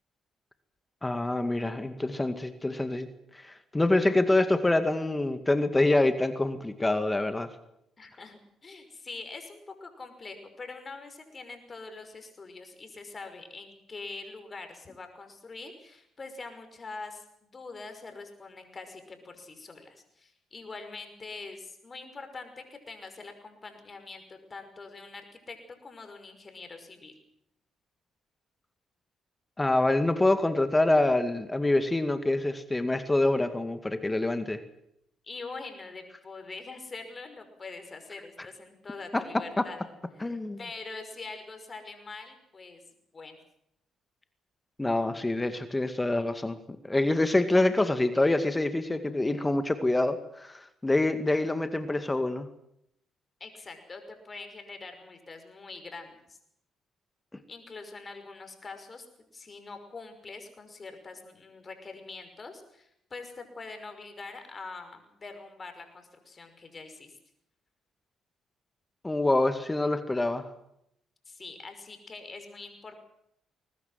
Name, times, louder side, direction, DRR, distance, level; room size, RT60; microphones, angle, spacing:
voice 1, 1.0-3.1 3.4-7.5 29.6-34.6 39.1-39.2 39.6-39.7 40.2-40.6 44.8-46.6 46.8-52.5 69.0-70.5, left 2 dB, 15° left, 10 dB, 2.1 m, -26 dB
voice 2, 8.0-27.1 35.2-39.8 40.1-42.8 43.1-43.4 53.4-56.4 57.5-59.1 59.3-67.2 71.3-73.0, left 3 dB, 35° left, 7 dB, 5.7 m, -44 dB
22.0 x 19.0 x 7.7 m, 0.77 s
hypercardioid pair, 45°, 0 cm